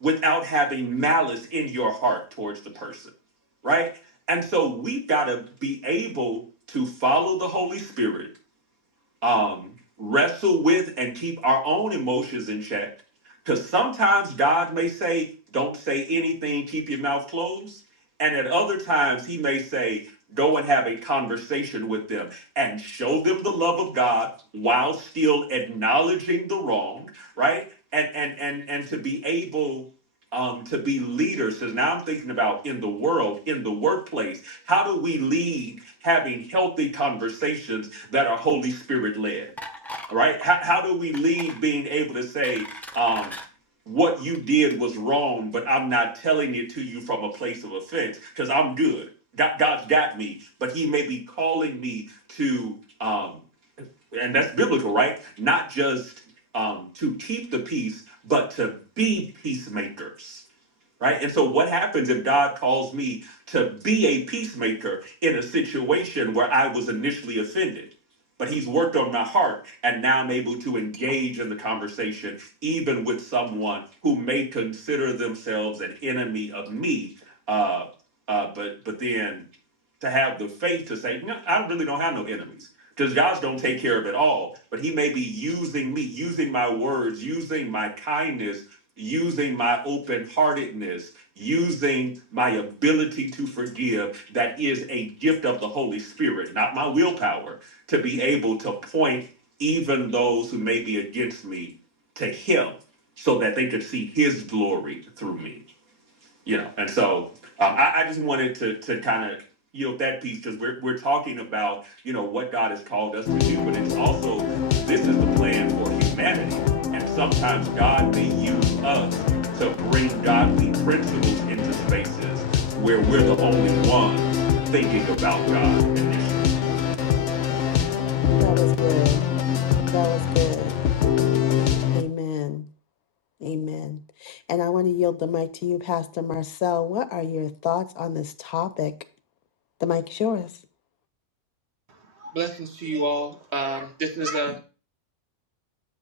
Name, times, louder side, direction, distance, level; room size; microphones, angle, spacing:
voice 1, 0.0-3.1 3.6-3.9 4.3-8.3 9.2-9.7 10.0-12.9 13.5-17.8 18.2-20.0 20.3-27.6 27.9-29.8 30.3-39.5 40.1-42.7 42.9-43.4 43.9-52.0 52.3-52.7 53.0-53.4 54.1-56.1 56.5-60.4 61.0-67.9 68.4-77.1 77.5-77.9 78.3-79.4 80.0-82.7 83.0-88.6 89.0-91.1 91.4-99.3 99.6-101.7 102.2-102.7 103.2-105.6 106.5-107.3 107.6-109.4 109.7-116.6 116.9-124.4 124.7-126.5, right 1 dB, 70° right, 2.4 m, -25 dB
sound 1, 39.6-40.1 40.4-40.6 41.1-41.6 42.1-43.5 44.2-44.4 44.7-44.8, equal, ahead, 0.4 m, -38 dB
sound 2, 113.3-132.0, left 9 dB, 60° left, 1.0 m, -23 dB
voice 2, 128.3-129.3 129.9-130.8 131.9-132.7 133.4-138.9 139.8-140.5, left 9 dB, 80° left, 1.2 m, -26 dB
voice 3, 142.2-144.6, right 2 dB, 50° right, 1.5 m, -28 dB
8.0 x 5.1 x 3.9 m
omnidirectional pair, 1.5 m